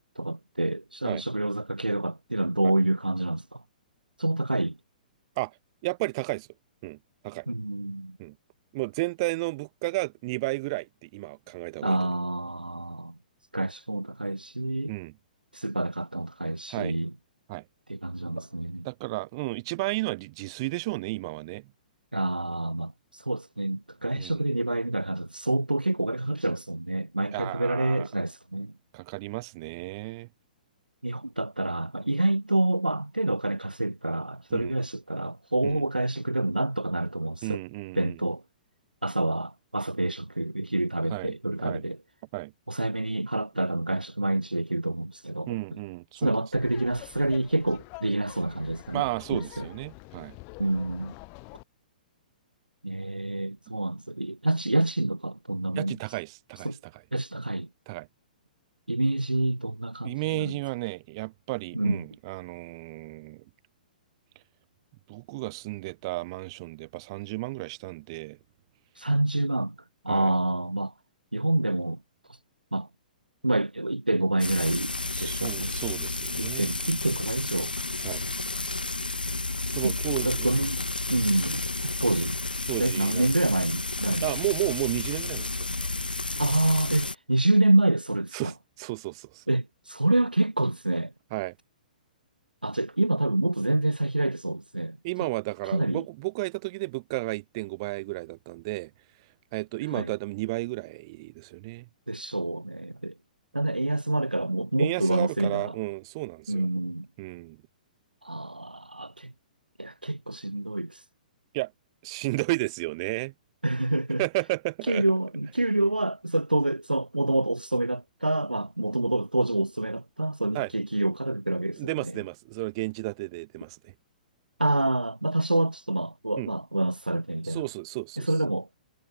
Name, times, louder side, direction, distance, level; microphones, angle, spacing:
voice 1, 0.0-3.6 4.2-4.8 7.5-8.2 11.8-13.2 13.5-14.9 15.5-17.1 17.9-18.9 22.1-28.7 31.0-37.6 37.9-38.4 39.0-42.0 42.7-45.8 46.2-49.0 49.3-49.7 50.6-51.1 52.8-56.2 56.6-56.8 57.1-57.7 58.9-60.6 61.7-62.0 68.9-69.8 70.0-70.9 71.3-72.0 72.3-72.4 72.7-72.9 73.4-75.7 76.4-77.8 79.8-80.8 81.1-82.4 82.8-84.3 86.4-88.5 89.5-91.1 92.6-95.0 95.6-96.0 99.9-100.1 102.1-103.1 103.5-105.8 106.5-107.1 108.2-109.3 109.8-111.1 113.6-114.2 114.9-122.2 124.6-127.6 128.2-128.7, right 2 dB, 85° right, 0.6 m, -27 dB
voice 2, 5.8-6.5 6.8-7.0 7.2-7.5 8.2-8.4 8.7-12.0 14.9-15.1 16.7-17.0 17.5-17.6 18.8-21.7 24.2-24.4 27.3-28.1 28.9-30.3 34.5-34.8 35.6-35.8 37.4-38.2 41.1-41.4 41.6-41.8 42.3-42.5 45.5-46.3 48.9-50.4 55.8-56.7 57.9-58.1 60.0-63.4 65.1-68.4 70.1-70.3 75.1-76.7 78.0-78.3 79.7-80.5 82.7-83.3 84.2-85.7 88.3-89.4 91.3-91.5 95.0-98.9 99.5-101.9 104.8-106.7 107.2-107.6 111.5-111.7 112.0-113.3 114.2-115.0 120.5-120.7 121.8-123.9 126.4-126.5 127.5-128.3, right 22 dB, 35° right, 0.5 m, -33 dB
Laughter, 46.5-51.6, left 38 dB, 30° left, 0.5 m, -47 dB
Frying (food), 74.4-87.2, left 2 dB, 85° left, 0.5 m, -32 dB
figure-of-eight pair, 115°, 5 cm